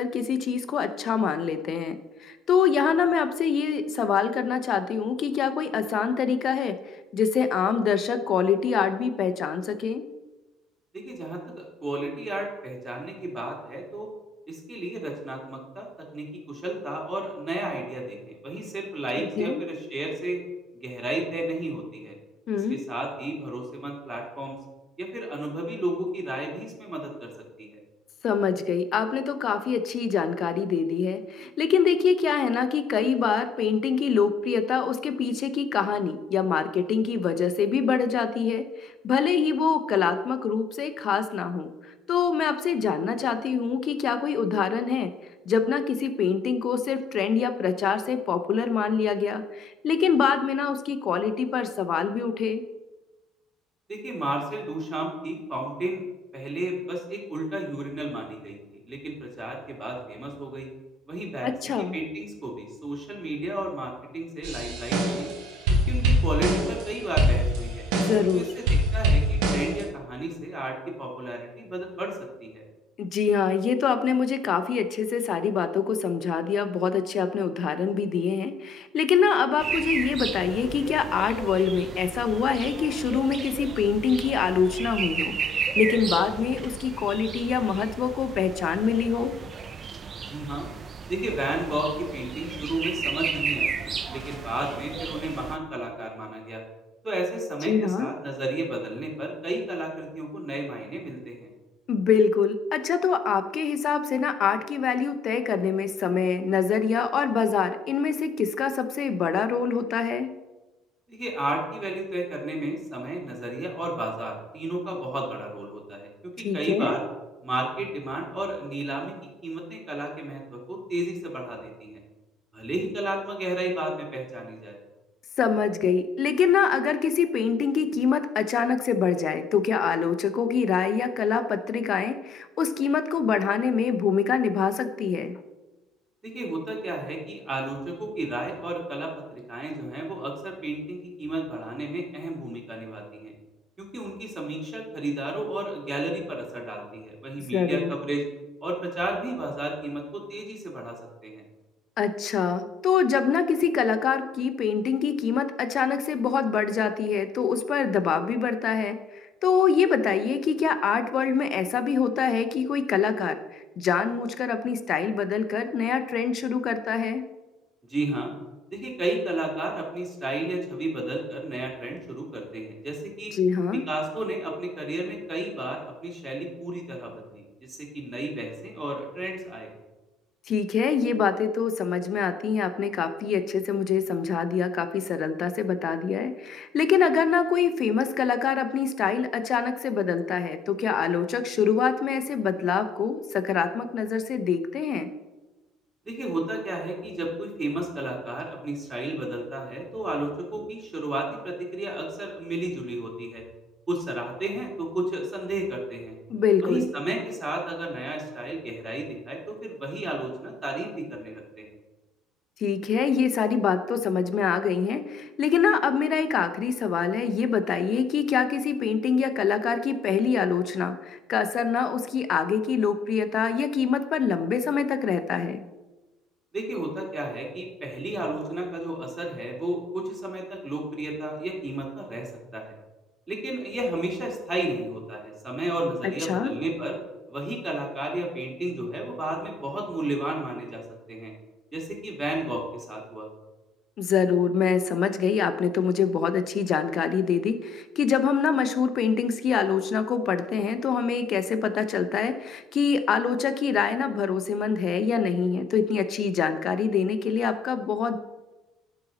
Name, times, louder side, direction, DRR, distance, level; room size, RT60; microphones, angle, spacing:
voice 1, 0.0-10.1 19.2-19.7 22.5-22.8 28.2-41.7 42.1-45.1 45.5-52.6 61.4-62.0 68.0-68.5 73.0-89.4 97.6-98.1 101.9-110.3 116.4-116.9 125.4-135.4 147.5-147.9 152.0-167.2 173.3-173.8 180.5-195.1 206.3-206.8 212.6-225.6 236.3-236.5 244.0-258.2, left 6 dB, 55° left, 10 dB, 0.7 m, -25 dB
voice 2, 10.9-14.1 14.5-20.4 20.8-22.1 22.7-24.6 25.0-27.3 27.6-27.8 53.9-56.0 56.3-60.7 61.1-65.3 65.9-67.9 68.3-68.7 68.9-72.6 90.2-90.7 91.1-96.6 97.0-101.5 111.1-116.1 116.4-117.0 117.4-122.0 122.5-124.8 136.2-143.3 143.8-148.2 148.6-151.0 151.2-151.4 167.9-168.3 168.7-173.3 173.9-177.4 177.7-179.7 196.0-203.4 203.9-206.2 206.6-211.7 226.5-232.7 233.3-237.0 237.3-240.8 241.1-241.3 241.7-243.3, right 1 dB, 25° right, -1 dB, 2.6 m, -32 dB
sound 1, 64.4-65.4 65.7-66.9 67.2-68.3 68.7-69.8, equal, 85° right, 1.7 m, -23 dB
sound 2, 79.6-95.6, right 6 dB, 40° right, 0.5 m, -33 dB
11.0 x 4.2 x 3.9 m, 1.1 s
supercardioid pair, 80°, 0 cm